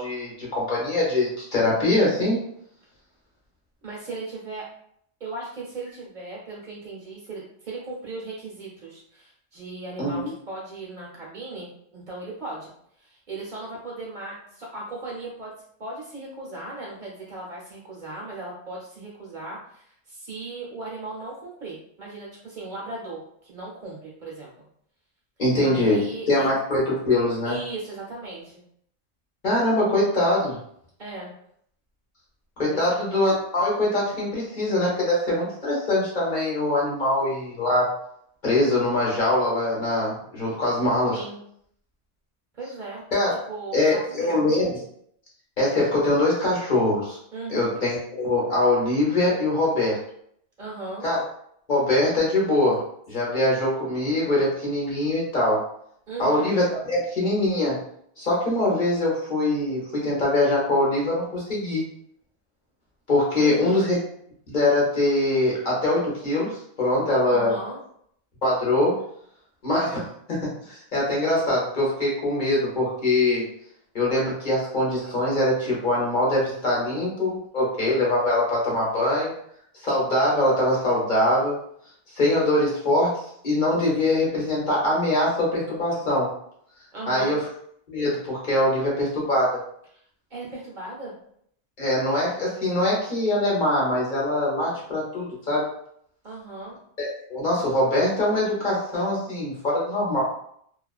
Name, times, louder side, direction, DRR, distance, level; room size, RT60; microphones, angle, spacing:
voice 1, 0.0-2.4 10.0-10.3 25.4-27.6 29.4-30.6 32.6-37.9 38.4-41.2 43.1-43.3 43.7-44.8 45.6-47.2 47.5-50.0 51.0-51.2 51.7-52.8 53.1-55.7 56.2-57.8 58.2-61.8 63.1-64.0 64.5-67.5 68.4-69.0 69.6-73.4 73.9-79.3 79.7-81.6 82.1-86.3 87.1-87.5 87.9-89.6 91.8-95.7 97.0-100.2, left 1 dB, 50° left, -5 dB, 0.9 m, -23 dB
voice 2, 3.8-4.6 5.2-12.7 13.0-15.5 15.8-24.5 25.6-26.6 27.4-28.6 31.0-31.3 32.7-33.0 41.1-41.4 42.5-43.0 43.3-44.3 47.3-47.7 50.6-51.1 56.1-56.5 63.4-63.8 67.2-67.8 86.9-87.4 90.3-91.1 96.2-96.8, right 3 dB, 50° right, -5 dB, 0.8 m, -37 dB
2.3 x 2.3 x 2.3 m, 0.68 s
omnidirectional pair, 1.1 m